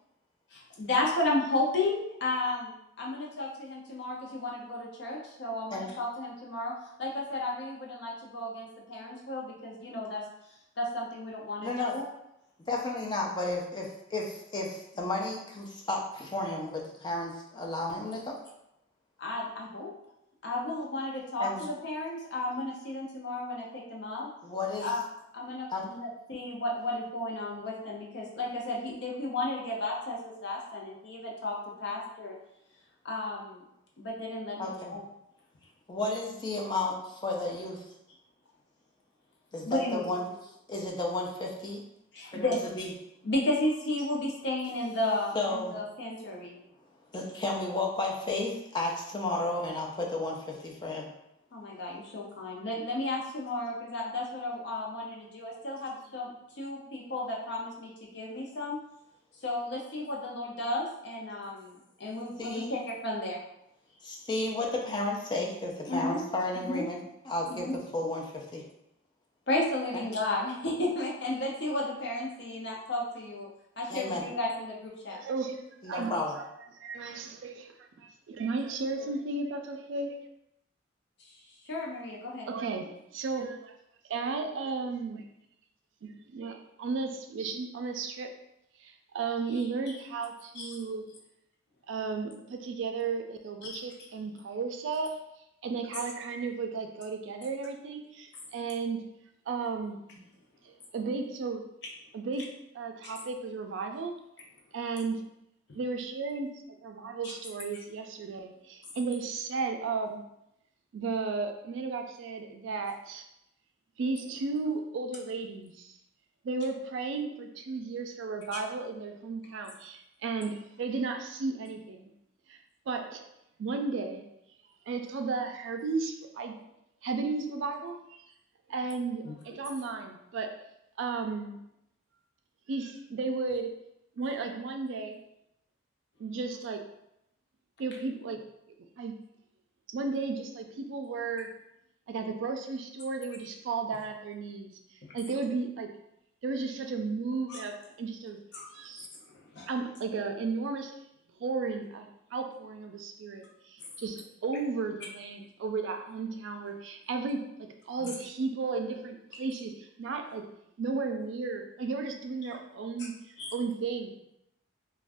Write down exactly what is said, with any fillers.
that's what I'm hoping. Um, I'm going to talk to him tomorrow because he wanted to go to church. So I'm going to talk to him tomorrow. Like I said, I really wouldn't like to go against the parents' will because, you know, that's that's something we don't want to no, do. No, definitely not. But if, if, if, if the money comes stop for him, would the parents allow him to go? I, I hope. I will wanted to talk and to the parents. I'm going to see them tomorrow when I pick them up. What is... Uh, I'm going to um, see what, what is going on with them because, like I said, he, he wanted to get baptized this last time and he even talked to pastor. Um, but they didn't let me okay. go. What is the amount for the youth? Is that Wait. the one? Is it the one fifty? Because he's, he will be staying in the, so, in the sanctuary. Can we walk by faith? Ask tomorrow, and I'll put the one fifty for him. Oh my God, you're so kind. Let, let me ask tomorrow because that, that's what I uh, wanted to do. I still have some two people that promised me to give me some. So let's see what the Lord does, and um. And we'll, see, we'll take it from there. See what the parents say. If the parents mm-hmm. are in agreement, I'll give the full one fifty. Praise the living God. And let's see what the parents see and I'll talk to you. I'll share with you guys in the group chat. No problem. Can I share something if that's okay? Sure, Maria, go ahead. Okay, so at um on this mission, on this trip, um, we learned how to Um, put together like a worship and prayer set, and like how it kind of would like go together and everything. And um, a big so a big uh, topic was revival, and they were sharing like, revival stories yesterday. And they said um, the man of God said that these two older ladies, they were praying for two years for revival in their hometown. And they did not see anything. But one day, and it's called the Hebrides, Hebrides Revival, and it's online. But um, these they would one like one day, just like there were people like I one day just like people were like at the grocery store, they would just fall down at their knees. Like they would be like there was just such a move and just a Um, like an enormous pouring, uh, outpouring of the Spirit, just over the land, over that hometown, where every, like all the people in different places, not like nowhere near, like they were just doing their own own thing,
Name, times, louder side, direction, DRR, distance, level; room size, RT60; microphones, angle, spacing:
voice 1, 0.5-2.7 3.0-6.7 7.0-10.2 10.8-12.0 19.2-19.9 20.4-24.3 24.8-25.1 25.3-32.3 33.0-33.6 34.0-35.0 39.6-40.0 42.1-42.6 43.2-46.5 51.5-56.3 56.6-58.8 59.4-63.4 65.9-66.2 66.5-66.9 67.5-67.8 69.5-73.5 73.8-75.2 81.7-82.5 90.5-90.8 93.6-93.8 95.9-96.0 103.0-103.1 107.2-107.3 118.5-118.6 129.2-129.3 145.0-145.1 147.5-147.6 148.5-148.6 149.3-149.7 158.0-158.1 163.4-163.5, left 2 dB, 60° left, -2 dB, 0.6 m, -33 dB
voice 2, 11.6-11.9 12.7-18.4 21.4-21.6 24.4-24.9 25.7-25.9 34.6-35.0 35.9-37.8 39.5-40.2 40.7-41.8 42.3-42.9 45.3-45.7 47.1-51.1 62.4-62.8 64.0-67.0 67.2-68.6 69.9-70.0 73.9-74.2 75.8-76.3, left 2 dB, 25° left, -1 dB, 0.5 m, -33 dB
voice 3, 75.1-76.5 76.8-77.7 78.0-80.2 82.5-83.8 84.1-85.3 86.0-88.3 88.8-91.0 91.9-95.1 95.6-99.0 99.5-100.0 100.7-101.6 102.1-102.5 102.7-104.1 104.7-105.2 105.7-106.5 106.8-110.2 110.9-113.2 114.0-115.9 116.4-122.1 122.5-122.6 122.9-123.2 123.6-124.2 124.9-126.6 127.0-128.2 128.7-130.5 131.0-131.6 132.7-133.7 134.2-135.2 136.2-136.8 137.8-138.4 139.0-139.1 139.9-141.5 142.1-144.7 145.1-145.9 146.4-148.4 148.7-149.1 149.7-150.9 151.4-160.5 160.8-163.1 163.5-164.1, right 4 dB, 75° right, 5 dB, 0.3 m, -34 dB
2.5 x 2.2 x 3.4 m, 0.82 s
head